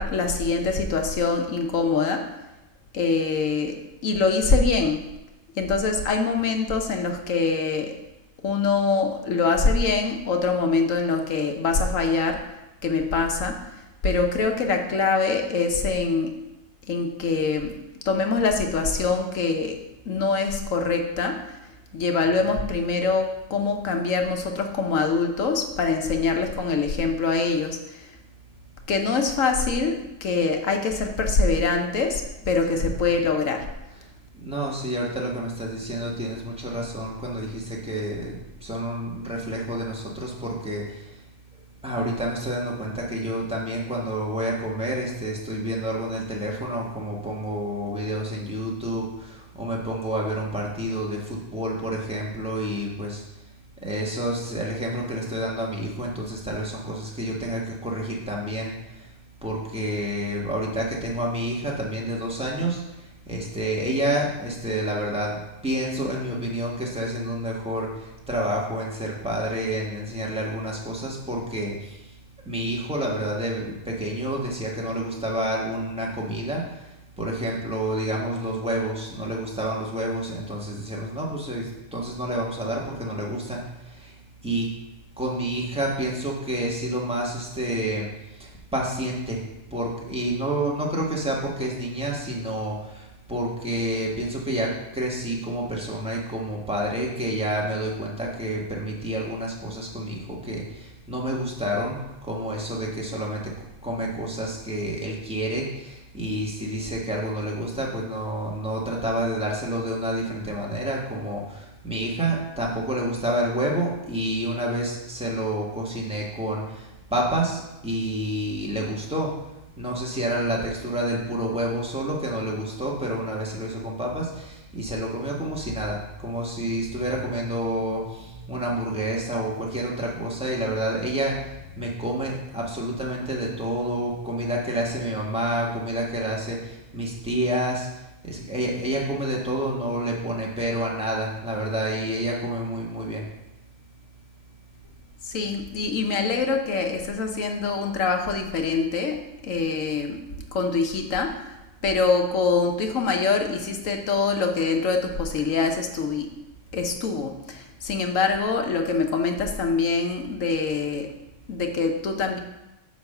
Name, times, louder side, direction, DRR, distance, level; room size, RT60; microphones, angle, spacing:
voice 1, 0.0-2.2 2.9-3.7 4.0-5.0 5.6-7.9 8.4-12.4 12.8-13.6 14.0-16.3 16.9-17.7 18.1-19.8 20.1-21.4 21.9-28.1 28.9-33.7 145.2-149.2 149.4-150.2 150.5-151.5 151.8-156.3 156.7-161.1 161.5-162.4, left 4 dB, 85° left, 4 dB, 1.3 m, -24 dB
voice 2, 34.0-41.2 41.5-53.2 53.8-59.1 59.4-72.2 72.4-84.7 85.2-103.5 103.8-119.3 119.8-143.2, right 1 dB, 5° right, -3 dB, 1.4 m, -29 dB
9.1 x 3.1 x 6.6 m, 0.97 s
omnidirectional pair, 1.3 m